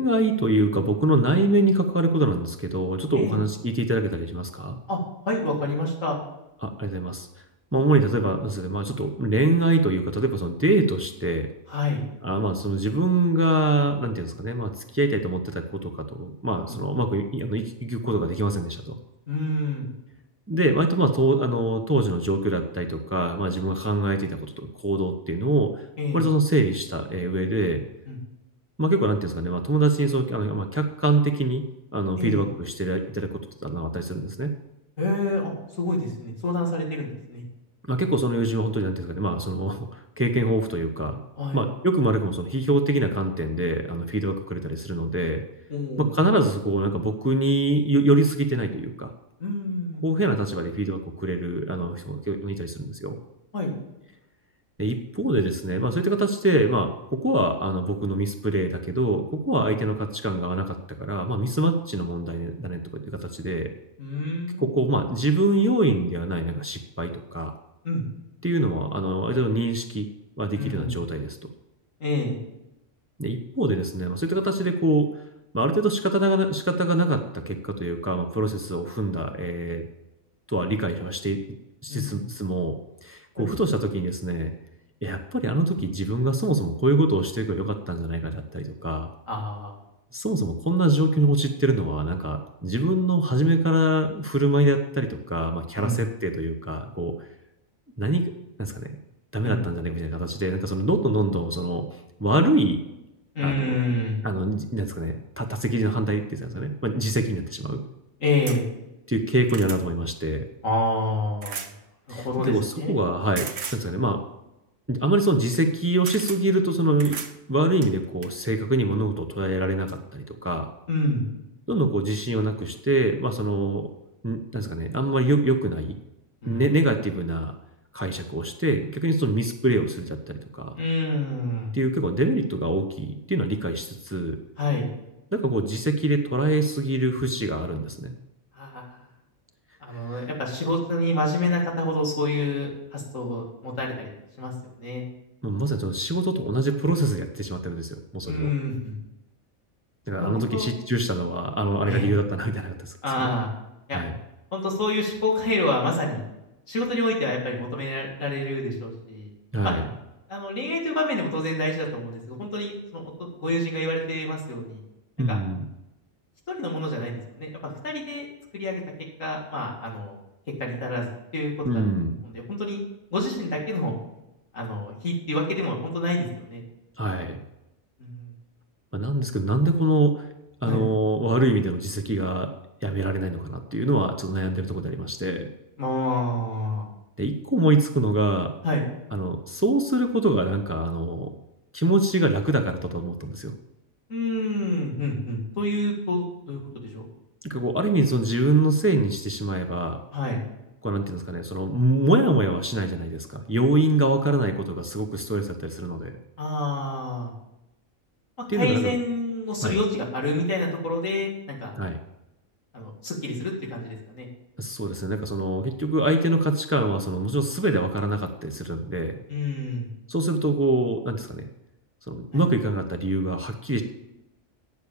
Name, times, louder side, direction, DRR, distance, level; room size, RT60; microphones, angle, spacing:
voice 1, 0.0-4.8 6.6-7.3 7.7-11.5 12.2-19.0 20.5-25.7 26.1-27.8 28.8-31.6 31.9-34.5 37.9-41.2 41.5-45.4 46.0-49.1 50.0-53.2 54.8-63.7 64.6-67.5 68.4-70.1 70.4-71.4 73.2-75.1 75.5-79.8 80.5-81.4 81.8-82.8 83.0-84.5 85.0-89.1 90.1-97.1 98.0-98.2 98.6-98.9 99.3-102.8 103.4-103.8 104.2-107.8 109.1-110.4 112.1-114.2 114.9-117.2 117.5-120.7 121.7-123.9 124.2-125.9 126.5-127.5 127.9-130.8 131.7-134.4 135.3-138.1 140.1-140.2 145.4-148.5 150.1-153.3 153.9-154.1 159.5-159.8 165.2-165.7 171.6-172.2 177.0-177.4 178.9-180.3 180.6-182.5 182.8-185.5 187.2-188.5 189.1-191.3 191.7-193.5 197.4-200.0 200.8-206.2 208.5-208.9 209.6-209.8 211.8-212.0 214.6-219.1 220.1-221.4 222.1-223.8, right 1 dB, 15° right, 6 dB, 0.6 m, -24 dB
voice 2, 5.3-6.2 11.7-12.0 16.7-16.8 19.3-19.9 26.0-26.2 28.1-28.2 32.2-32.5 35.0-37.4 41.4-41.6 45.7-46.2 49.4-50.1 53.5-53.7 59.6-59.8 64.0-64.7 67.8-68.0 70.6-71.0 72.0-72.4 81.9-82.3 83.4-83.5 89.3-89.7 95.8-96.0 99.4-99.6 103.4-104.2 108.2-108.7 110.6-111.6 112.1-113.0 120.9-121.2 126.4-126.6 130.8-131.7 134.6-134.9 138.6-139.0 139.8-144.1 144.4-144.5 144.8-145.0 148.2-149.0 150.2-150.7 151.8-152.1 153.0-153.5 153.9-154.0 154.5-156.2 156.7-159.3 159.6-159.7 160.3-164.8 165.3-165.4 166.5-168.3 168.5-168.8 169.2-170.2 170.6-171.8 172.2-172.8 173.1-174.0 174.5-176.6 178.0-178.3 180.7-180.8 185.8-186.9 188.6-188.8 194.1-197.1 200.1-200.4 206.4-207.3 208.5-211.7 212.7-214.3 219.3-219.9 222.3-222.4, left 2 dB, 70° left, -1 dB, 2.6 m, -27 dB
sound 1, 108.5-108.6 109.1-109.8 111.4-111.7 113.4-113.8 115.5-115.7 116.1-116.4 117.0-117.3 117.8-118.4 119.4-119.5 119.9-120.0, right 6 dB, 65° right, 1.3 m, -35 dB
9.5 x 6.7 x 7.0 m, 0.91 s
omnidirectional pair, 1.4 m